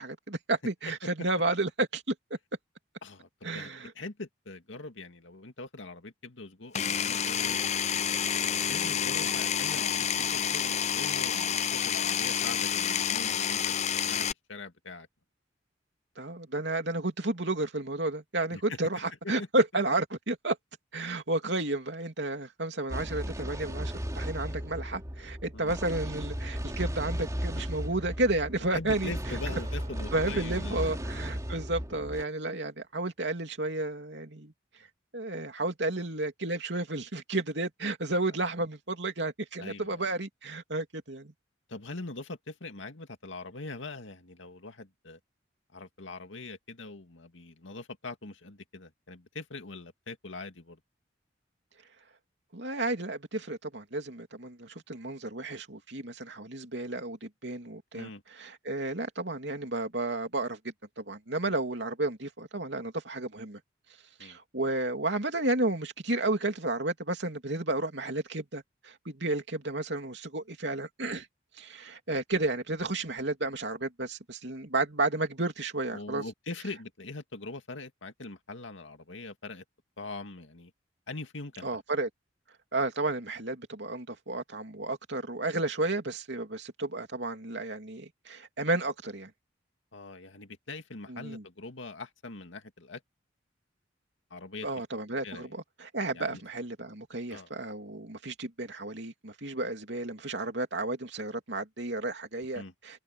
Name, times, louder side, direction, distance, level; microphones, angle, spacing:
voice 1, 0.0-2.1 3.4-3.9 8.8-9.0 16.2-20.6 20.9-29.4 30.1-34.5 35.1-41.3 52.5-63.6 64.2-71.3 71.6-76.2 81.6-82.1 82.7-89.3 91.1-91.4 94.6-103.0, right 2 dB, 65° right, 3.1 m, -32 dB
voice 2, 3.0-7.9 8.6-15.1 18.5-18.8 19.2-19.5 25.5-25.8 28.7-31.0 39.6-40.1 41.7-45.2 45.7-50.8 57.9-58.2 61.4-61.5 64.2-64.4 75.9-79.6 80.0-80.7 81.1-81.7 89.9-93.0 94.3-94.7 95.2-95.5 96.1-96.4 97.3-97.5 102.5-102.7, left 3 dB, 90° left, 2.2 m, -42 dB
Power tool, 6.7-14.3, left 8 dB, 35° left, 0.5 m, -29 dB
sound 1, 22.9-32.2, equal, 15° right, 3.5 m, -35 dB
Explosion, 29.2-32.2, right 2 dB, 35° right, 4.9 m, -50 dB
head